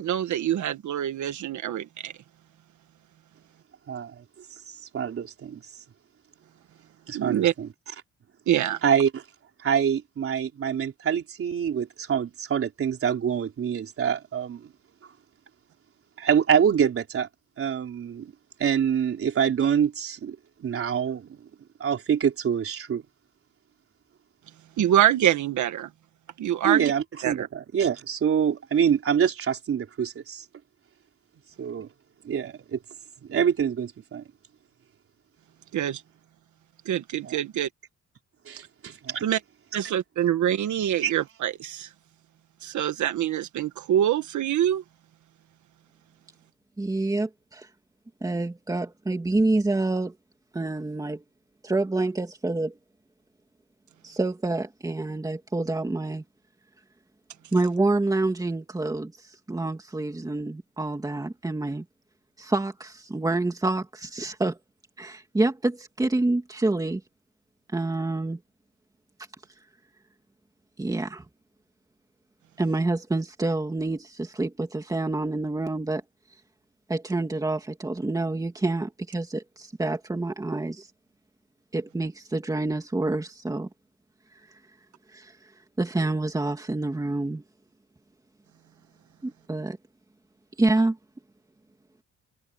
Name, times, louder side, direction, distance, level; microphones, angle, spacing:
voice 1, 0.0-2.1 7.1-7.5 8.5-8.8 24.8-25.9 26.4-26.9 27.2-27.5 35.7-36.0 36.8-37.7 39.2-39.4 39.7-41.9 42.6-44.8, right 11 dB, 75° right, 1.5 m, -25 dB
voice 2, 3.9-4.2 4.9-5.6 7.1-7.7 8.8-9.2 9.6-14.7 16.2-17.3 17.6-18.3 18.6-21.4 21.8-23.0 26.6-30.4 31.6-31.9 32.2-32.8 33.3-34.2 37.2-37.4 38.5-39.3 41.0-41.1, right 8 dB, 45° right, 4.1 m, -25 dB
voice 3, 46.8-47.7 48.2-50.1 50.5-51.2 51.6-52.7 54.0-56.2 57.5-59.1 59.5-61.8 62.4-64.6 65.0-67.0 67.7-68.4 70.8-71.2 72.6-76.0 76.9-80.9 81.7-83.7 85.1-85.3 85.8-87.4 89.2-89.8 90.6-91.0, right 2 dB, 10° right, 2.7 m, -27 dB
wide cardioid pair, 165°, 30 cm